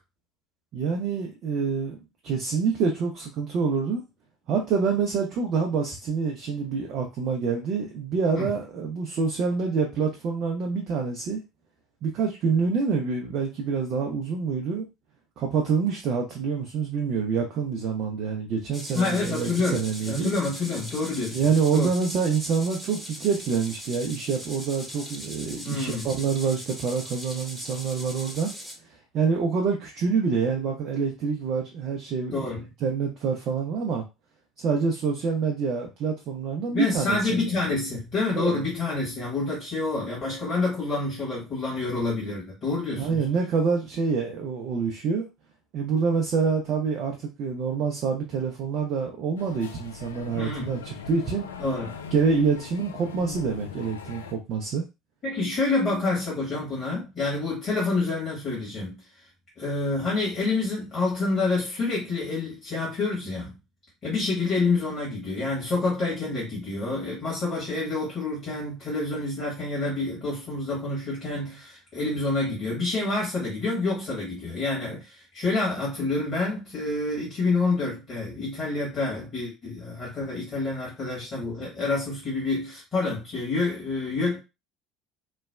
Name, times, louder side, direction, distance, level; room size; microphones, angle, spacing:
voice 1, 0.7-2.0 2.2-4.0 4.5-11.4 12.0-14.8 15.4-20.3 21.3-28.5 29.1-32.5 32.8-34.0 34.6-37.4 38.3-38.6 43.0-45.2 45.7-51.5 52.1-54.8, right 5 dB, 50° right, 0.6 m, -26 dB
sound 1, 18.7-28.7, equal, 5° left, 0.9 m, -40 dB
voice 2, 18.9-21.4 21.7-21.9 25.6-26.1 32.3-32.7 36.7-43.2 50.3-50.7 51.6-51.9 55.2-59.0 59.6-63.5 64.0-84.4, left 3 dB, 35° left, 1.4 m, -28 dB
sound 2, 49.4-54.3, left 6 dB, 75° left, 0.3 m, -40 dB
3.1 x 2.1 x 2.3 m
figure-of-eight pair, 60°, 0 cm